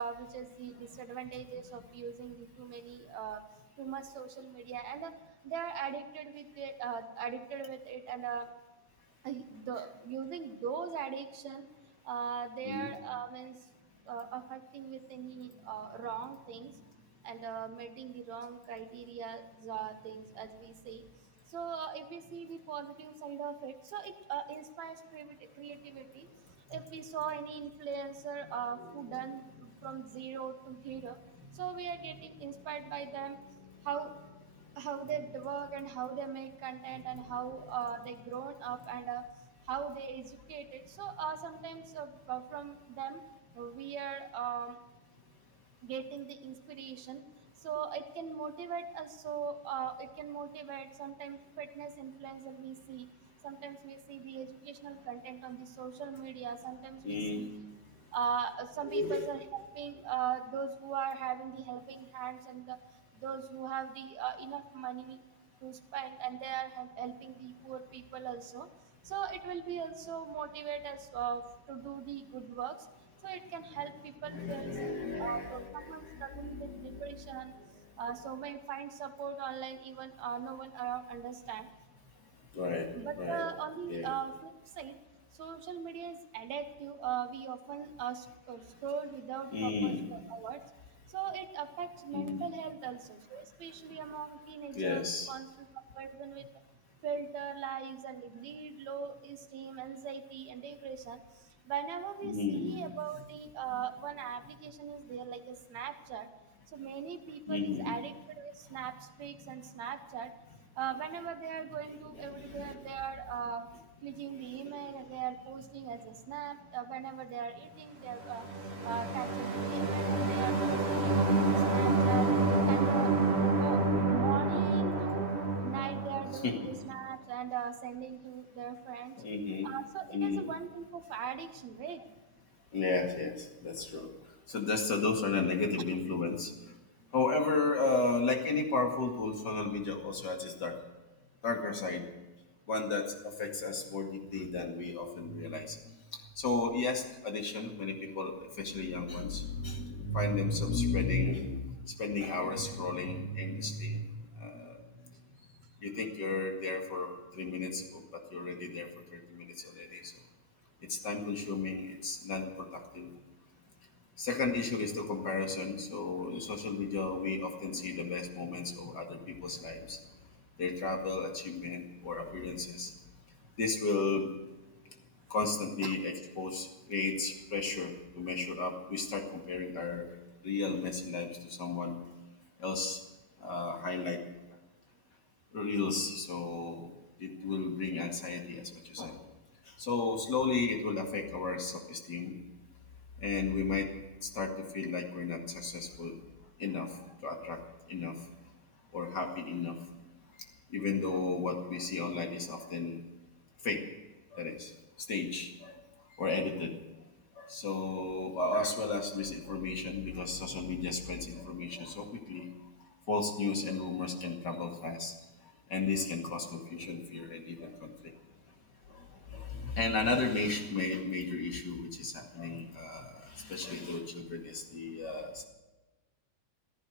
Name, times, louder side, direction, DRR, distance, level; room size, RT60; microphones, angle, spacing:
voice 1, 0.0-3.4 3.8-5.1 5.4-8.5 9.2-11.7 12.0-13.6 14.1-16.7 17.2-21.1 21.5-26.3 26.7-31.2 31.5-33.4 33.8-34.1 34.8-39.2 39.6-43.2 43.5-44.8 45.8-47.2 47.6-53.1 53.4-57.5 58.1-62.8 63.1-65.2 65.6-68.7 69.0-72.8 73.2-77.5 78.0-81.7 82.9-85.0 85.3-90.6 91.1-95.5 95.9-96.5 97.0-106.3 106.7-110.3 110.8-113.7 114.0-118.5 118.8-122.3 122.6-125.3 125.6-129.1 129.6-132.0 175.8-175.9, right 8 dB, 70° right, 7 dB, 2.5 m, -40 dB
voice 2, 57.0-57.5 58.9-59.2 74.3-77.2 82.5-82.9 83.2-83.4 83.9-84.1 89.5-90.1 92.1-92.5 94.8-95.3 102.2-102.8 103.1-103.2 107.5-108.0 112.2-112.8 114.5-114.6 126.4-126.7 129.2-129.7 130.1-130.5 132.7-134.1 134.5-136.5 137.1-140.7 141.4-142.0 142.7-143.1 143.4-145.8 146.4-151.7 152.0-154.8 155.8-158.0 158.3-160.0 160.9-163.1 164.2-170.0 170.6-172.9 173.6-174.3 175.3-180.0 180.4-181.3 181.6-182.0 182.6-183.0 183.4-184.2 185.5-186.9 187.2-189.1 189.8-192.3 193.2-193.9 194.3-196.1 196.6-196.9 197.2-197.6 197.9-198.2 198.9-199.8 200.7-203.0 203.6-203.8 204.3-204.7 205.1-205.8 206.2-206.7 207.4-212.5 213.1-215.1 215.7-217.9 219.3-225.5, left 4 dB, 40° left, 3 dB, 2.4 m, -34 dB
sound 1, 118.2-126.9, right 3 dB, 25° right, 1.9 m, -29 dB
14.5 x 14.5 x 6.4 m, 1.1 s
omnidirectional pair, 3.3 m